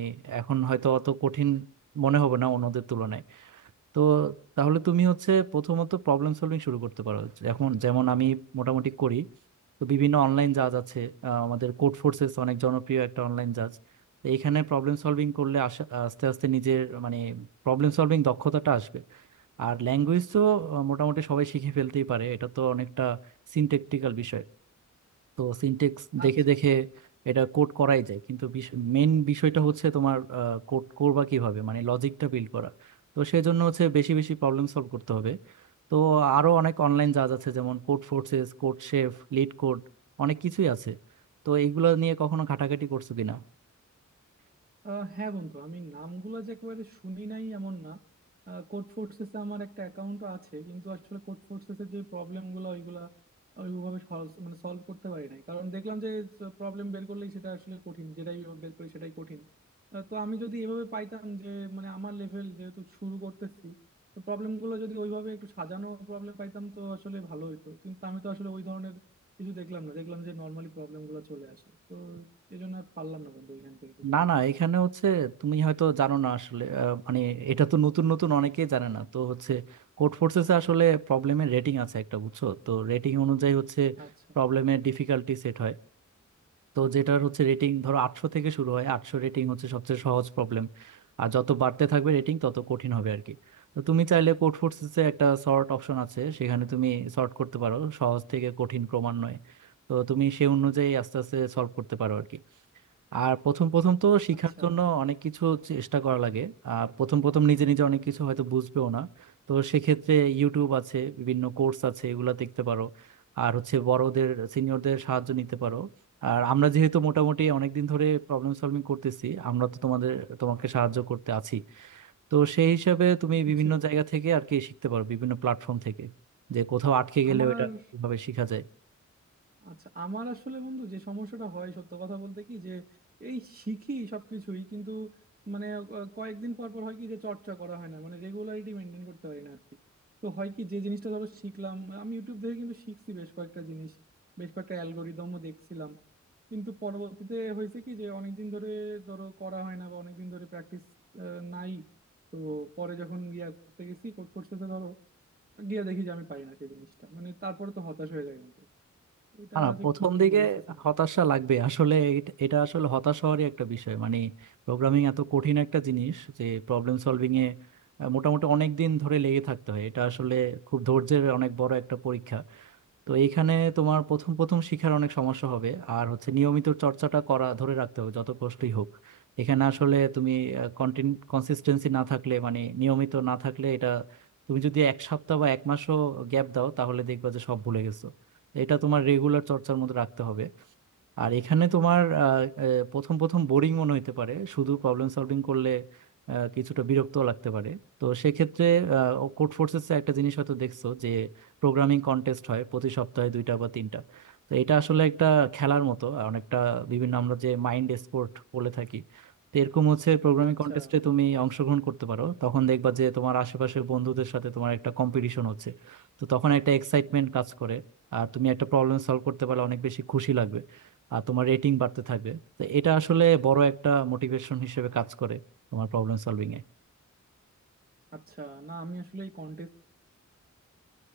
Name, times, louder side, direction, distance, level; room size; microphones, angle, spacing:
voice 1, 0.0-1.7 2.0-3.2 3.5-3.6 3.9-9.3 9.8-13.8 14.2-19.0 19.6-23.2 23.5-24.4 25.4-26.9 27.3-32.7 33.2-35.4 35.9-39.8 40.2-41.0 41.5-43.4 74.0-79.6 80.0-83.9 84.4-85.8 86.8-93.4 93.8-99.4 99.9-102.3 103.1-109.1 109.5-112.9 113.4-115.9 116.2-126.1 126.5-127.7 127.9-128.6 159.5-164.3 164.7-167.6 168.0-172.7 173.1-184.1 184.5-188.1 188.5-190.5 191.2-195.9 196.3-201.3 201.6-204.2 204.5-209.0 209.5-217.8 218.1-220.8 221.1-225.4 225.7-226.6, right 9 dB, 85° right, 0.6 m, -26 dB
voice 2, 44.8-48.0 48.5-53.1 53.6-59.4 59.9-63.7 64.3-69.0 69.4-71.6 71.9-73.9 84.0-84.1 104.6-104.8 123.6-124.0 127.2-127.8 129.6-132.8 133.2-135.1 135.5-139.6 140.2-143.9 144.4-146.0 146.5-150.8 151.1-151.8 152.3-154.9 155.6-158.7 159.3-159.9 160.2-160.5 210.4-210.9 228.1-229.7, right 2 dB, 30° right, 1.2 m, -38 dB
30.0 x 11.0 x 3.3 m
wide cardioid pair, 65°, 30 cm